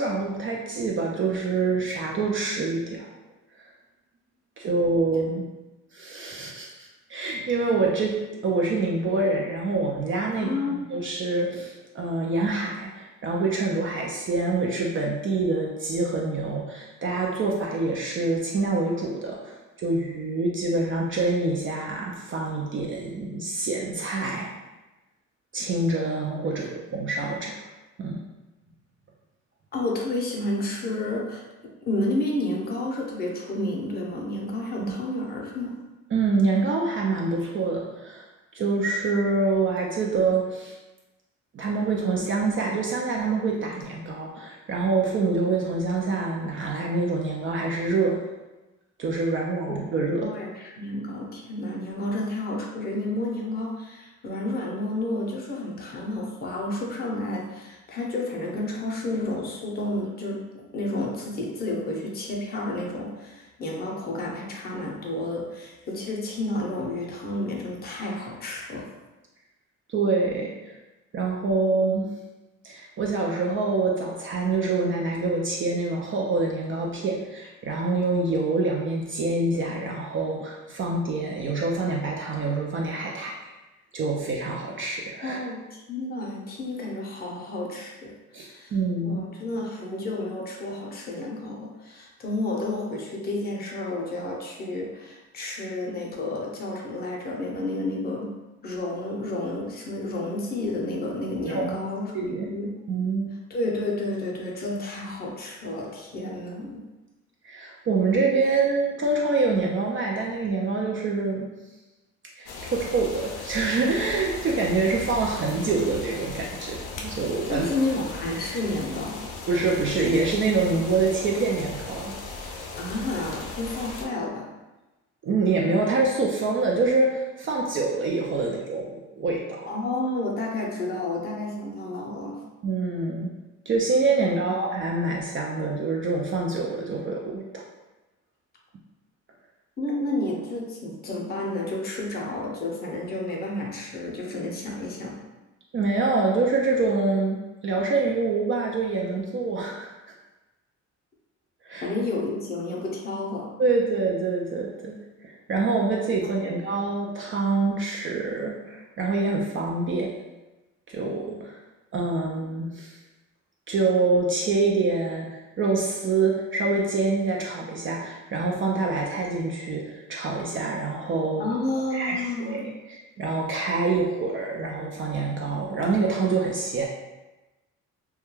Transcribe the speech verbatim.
好像不太记吧，就是啥都吃一点儿，就因为我这我是宁波人，然后我们家那边啊，就是呃沿海，然后会吃很多海鲜，会吃本地的鸡和牛，大家做法也是清淡为主的，就鱼基本上蒸一下，放一点咸菜，清蒸或者红烧这样。嗯，啊，我特别喜欢吃，你们那边年糕是特别出名，对吗？年糕还有汤圆儿是吗？嗯，年糕还蛮不错的，就是我还记得他们会从乡下，就乡下他们会打年糕，然后父母就会从乡下拿来那种年糕，还是热的，就是软软的一哦，个热的。我也吃年糕，天呐，年糕真的太好吃了！我觉得宁波年糕软软糯糯，就是很弹很滑，我说不上来。它就反正跟超市那种速冻，就是那种自己自己回去切片儿的那种年糕口感还差蛮多的。尤其是青岛那种鱼汤里面，真的太好吃了。对，然后我小时候我早餐就是我奶奶给我切那种厚厚的年糕片，然后用油两面煎一下，然后放点，有时候放点白糖，有时候放点海苔，就非常好吃。哦，天呐，听你感觉好好吃。嗯，哦，真的很久没有吃过好吃的年糕了。等我等我回去第一件事儿，我就要去吃那个叫什么来着？那个那个那个荣荣什么荣记的那个那个年糕，什么鱼？嗯，对对对对对，真的太好吃了！天呐，我们这边中超也有年糕卖，但那个年糕就是臭臭的，就是就感觉是放了很久的那种感觉，就呃是那种韩式年糕不是不是，也是那种宁波的切片年糕。啊，会放坏了吧？嗯，也没有，它是塑封的，就是放久了以后的那种味道。哦，我大概知道，我大概想象到了。嗯，就新鲜年糕还蛮香的，就是这种放久了就会有味道。那那你这怎怎么办呢？就吃不着，就反正就没办法吃，就只能想一想。没有，就是这种聊胜于无吧，就也能做。反正有就行，也不挑了。对对对对对，然后我会自己做年糕汤吃，然后也很方便，就嗯，就切一点肉丝，稍微煎一下，炒一下，然后放大白菜进去炒一下，然后开哦，水，然后开一会儿，然后放年糕，然后那个汤就很鲜。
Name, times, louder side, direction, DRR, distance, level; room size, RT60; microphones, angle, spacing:
voice 1, 0.0-3.1 4.6-5.5 5.9-8.2 8.4-10.5 10.9-24.5 25.5-27.7 28.0-28.2 34.8-34.9 36.1-38.2 38.5-40.8 41.5-48.2 49.0-50.3 69.9-70.7 71.1-72.1 72.6-83.3 83.9-85.4 88.3-89.2 101.4-101.8 102.1-102.6 102.9-103.3 107.4-111.5 112.4-117.7 119.5-122.1 125.2-129.7 132.6-133.3 133.7-137.6 145.7-149.9 151.6-151.9 153.6-155.0 155.2-160.1 160.9-161.6 161.9-162.9 163.7-171.4 171.9-176.9, right 3 dB, 45° right, -1 dB, 0.4 m, -26 dB
voice 2, 10.4-10.8 26.6-26.7 29.7-31.4 31.8-35.8 50.2-68.9 85.2-88.7 89.0-98.3 98.6-102.7 103.5-106.8 117.5-119.3 122.8-124.5 128.4-128.5 129.7-132.4 139.8-145.2 151.8-153.5 156.4-156.5 171.4-172.7, left 2 dB, 30° left, -2 dB, 0.6 m, -31 dB
sound 1, 112.5-124.1, left 3 dB, 85° left, 0.5 m, -37 dB
2.2 x 2.2 x 3.0 m, 1.1 s
cardioid pair, 90°, 30 cm